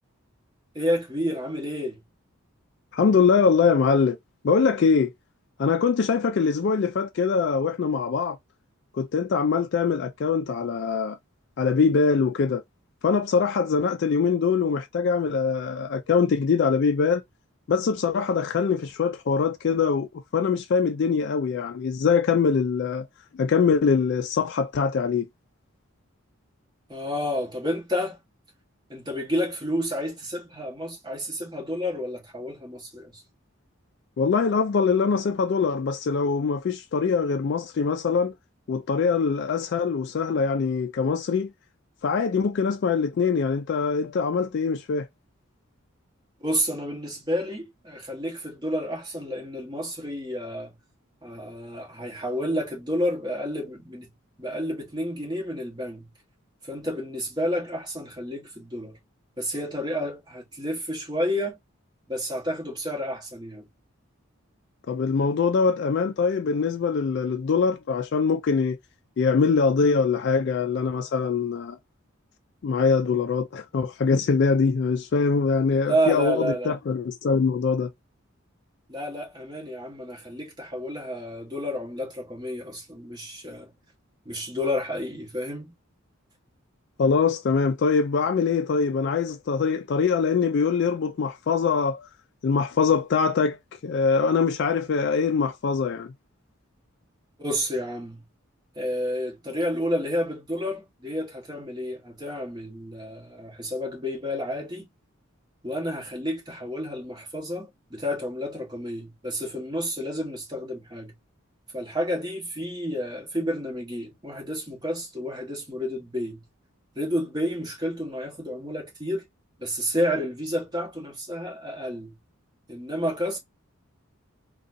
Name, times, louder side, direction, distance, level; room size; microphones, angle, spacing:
voice 1, 0.7-2.0 26.9-28.2 28.9-33.2 46.4-50.7 51.2-54.1 54.4-56.1 56.6-59.0 59.4-61.6 62.1-63.6 75.7-76.8 78.9-83.7 84.2-85.7 97.4-98.2 98.8-104.9 105.6-111.1 111.7-116.4 117.0-119.3 119.6-122.1 122.7-123.4, equal, 20° right, 1.2 m, -30 dB
voice 2, 2.9-4.2 4.4-5.1 5.6-8.4 8.9-11.2 11.6-12.6 13.0-17.2 17.7-23.1 23.3-25.3 34.2-38.3 38.7-41.5 42.0-45.1 64.9-68.8 69.2-71.8 72.6-77.9 87.0-92.1 92.4-93.6 93.8-96.1, left 5 dB, 55° left, 0.3 m, -23 dB
3.8 x 2.3 x 2.5 m
head